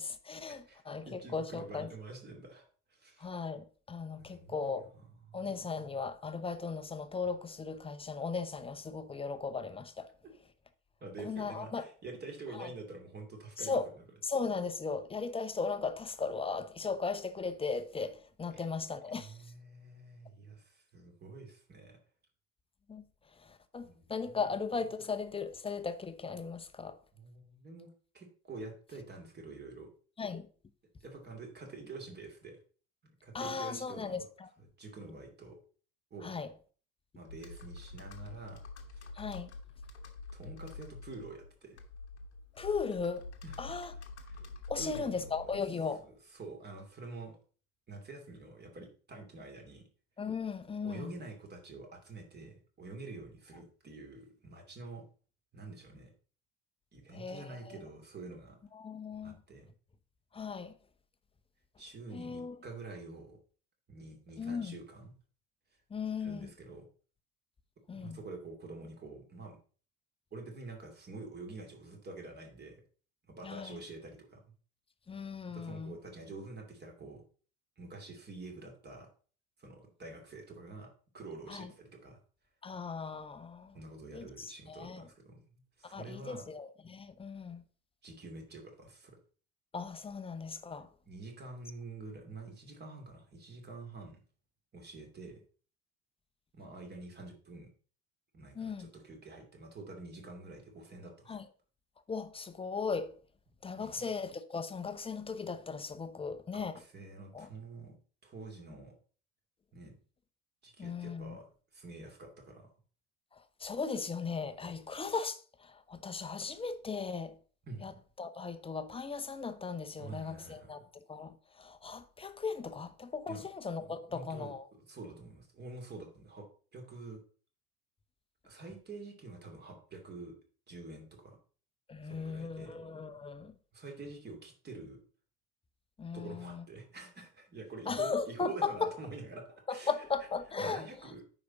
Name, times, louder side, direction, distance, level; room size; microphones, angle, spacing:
voice 1, 0.0-1.9 3.2-4.9 5.3-10.1 11.2-11.9 12.6-12.7 13.6-13.9 14.2-19.4 22.9-23.0 23.4-27.0 30.2-30.5 33.3-34.5 36.2-36.5 39.1-39.5 42.6-43.3 43.6-43.9 44.7-46.0 50.2-51.1 57.1-57.8 58.7-59.3 60.3-60.7 62.1-62.6 64.4-64.8 65.9-66.5 67.9-68.2 73.4-73.8 75.1-76.0 81.5-81.7 82.6-83.8 84.1-85.0 85.8-87.6 89.7-90.9 98.5-98.9 101.3-101.5 102.1-103.1 103.6-106.8 107.3-107.5 110.8-111.4 113.3-117.4 117.8-117.9 118.2-120.8 121.1-124.6 131.9-133.5 136.0-136.6 137.9-138.9 139.7-140.8, left 5 dB, 15° left, 0.8 m, -37 dB
voice 2, 0.7-3.3 4.2-5.4 11.0-13.8 18.5-18.7 19.1-22.0 23.8-24.4 27.1-29.9 31.0-32.6 33.2-34.2 34.8-35.6 36.1-36.4 37.1-38.6 38.9-39.1 40.3-41.8 43.4-43.8 44.3-44.4 44.8-45.5 46.0-47.4 47.9-49.8 50.8-55.0 55.5-56.1 56.9-58.6 59.2-59.7 61.8-63.4 63.9-65.1 66.2-66.9 67.9-69.6 70.3-72.8 73.3-74.4 75.5-77.2 77.8-79.1 79.6-80.9 81.1-82.2 83.7-85.4 85.8-86.5 88.0-89.2 91.1-94.2 94.7-95.4 96.5-97.7 98.3-101.4 103.8-104.0 106.2-107.9 108.2-108.9 109.7-109.9 110.6-111.5 111.7-112.7 114.6-114.7 117.7-117.9 120.0-120.7 123.3-123.5 123.9-126.5 126.7-127.2 128.4-130.3 130.7-131.4 132.0-132.8 133.7-135.0 136.1-139.9 140.6-141.2, right 3 dB, 30° right, 2.6 m, -47 dB
Computer keyboard, 37.2-45.9, left 3 dB, 75° left, 1.1 m, -47 dB
9.4 x 6.0 x 3.9 m
figure-of-eight pair, 60°, 34 cm